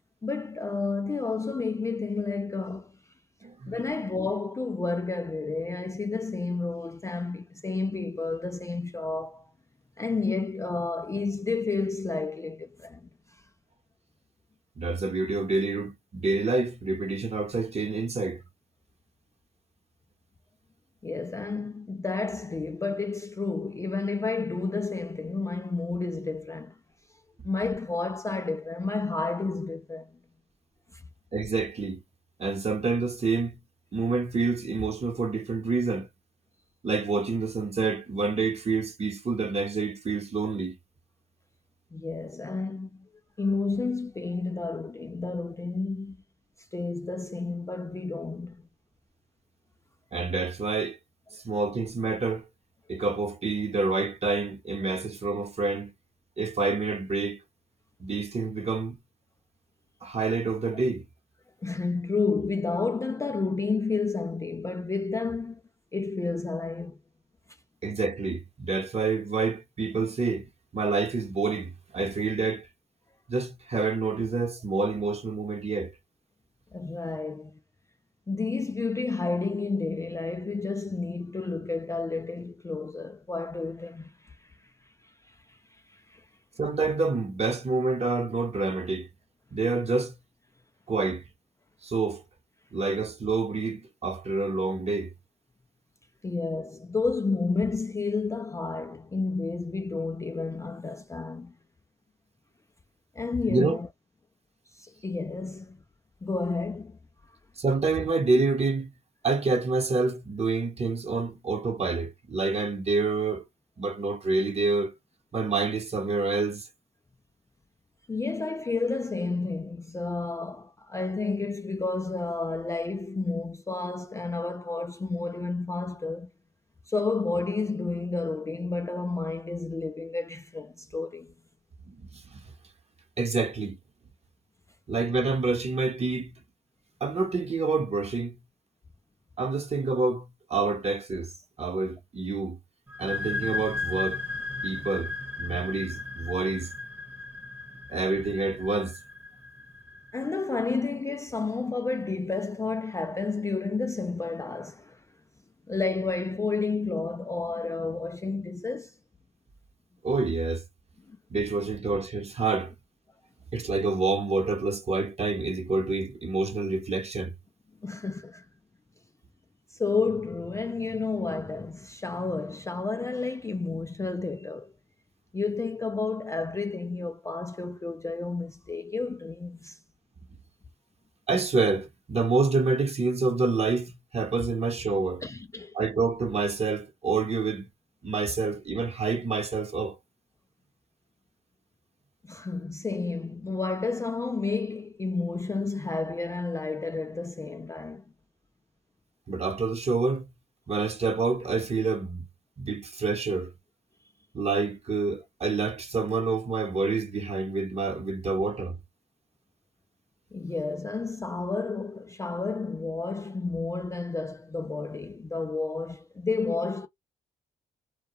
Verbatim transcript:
But uh, they also make me think like uh, when I walk to work every day, I see the same roads, same, pe- same people, the same shop, and yet uh, each day feels slightly different. That's the beauty of daily ru- daily life. Repetition outside, change inside. Yes, and that's deep, but it's true. Even if I do the same thing, my mood is different. My thoughts are different. My heart is different. Exactly. And sometimes the same moment feels emotional for different reason. Like watching the sunset, one day it feels peaceful, the next day it feels lonely. Yes, and emotions paint the routine. The routine stays the same, but we don't. And that's why small things matter. A cup of tea, the right time, a message from a friend, a five minute break. These things become highlight of the day. True. Without them, the routine feels empty, but with them, it feels alive. Exactly. That's why why people say my life is boring. I feel that just haven't noticed a small emotional moment yet. Right. These beauty hiding in daily life, we just need to look at a little closer. What do you think? Sometimes the best moments are not dramatic. They are just quiet, soft, like a slow breath after a long day. Yes, those moments heal the heart in ways we don't even understand. And you You know, know, s- yes, go ahead. sometimes in my daily routine, I catch myself doing things on autopilot, like I'm there but not really there. My mind is somewhere else. Yes, I feel the same things. Uh, I think it's because uh, life moves fast and our thoughts move even faster. So our body is doing the routine, but our mind is living a different story. Exactly. Like when I'm brushing my teeth, I'm not thinking about brushing. I'm just thinking about our taxes, our you, and I'm thinking about work, people, memories, worries, everything at once. And the funny thing is, some of our deepest thought happens during the simple task, like while folding cloth or uh, washing dishes. Oh yes, dishwashing thoughts hits hard. It's like a warm water plus quiet time is equal to e- emotional reflection. So true. And you know what else? Shower. Shower are like emotional theater. You think about everything, your past, your future, your mistake, your dreams. I swear, the most dramatic scenes of the life happens in my shower. I talk to myself, argue with myself, even hype myself up. Same. Water somehow make emotions heavier and lighter at the same time. But after the shower, when I step out, I feel a bit fresher. Like uh, I left someone of my worries behind with my with the water. Yes, and shower shower wash more than just the body. The wash they wash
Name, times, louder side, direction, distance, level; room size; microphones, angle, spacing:
voice 1, 0.2-2.9 3.7-9.5 10.0-13.4 21.0-26.8 27.4-30.1 30.9-31.0 41.9-42.9 43.4-46.2 46.6-48.6 60.7-60.8 61.6-65.6 65.9-67.0 76.7-77.5 78.3-84.5 85.0-86.3 96.2-101.5 103.2-103.9 104.7-105.8 106.2-107.0 118.1-126.3 126.9-131.3 150.1-155.0 155.7-158.9 161.1-161.2 167.8-168.5 169.7-174.7 175.3-179.8 185.2-185.8 192.2-198.0 210.3-216.9, left 4 dB, 15° left, 0.3 m, -31 dB
voice 2, 3.4-3.9 14.8-18.4 31.3-32.0 32.4-33.6 33.9-36.1 36.8-40.8 50.1-51.0 51.3-52.4 52.9-55.9 56.4-57.4 58.0-59.0 60.0-61.0 67.8-72.7 73.3-75.9 86.6-89.1 89.5-90.1 90.9-91.2 91.8-92.2 92.7-95.1 103.5-103.8 107.6-108.9 109.2-113.4 113.8-114.9 115.3-116.7 131.9-132.4 133.2-133.8 134.9-136.3 137.0-138.4 139.4-141.3 141.6-142.6 143.0-144.2 144.6-145.1 145.4-146.7 147.9-149.0 160.0-160.6 161.3-162.7 163.5-167.3 181.3-185.2 185.7-187.7 188.0-190.0 199.3-200.2 200.7-202.3 202.6-203.5 204.3-208.8, right 3 dB, 35° right, 0.9 m, -28 dB
sound 1, 142.9-150.3, left 3 dB, 10° right, 0.9 m, -36 dB
2.2 x 2.2 x 2.8 m
cardioid pair, 75°, 18 cm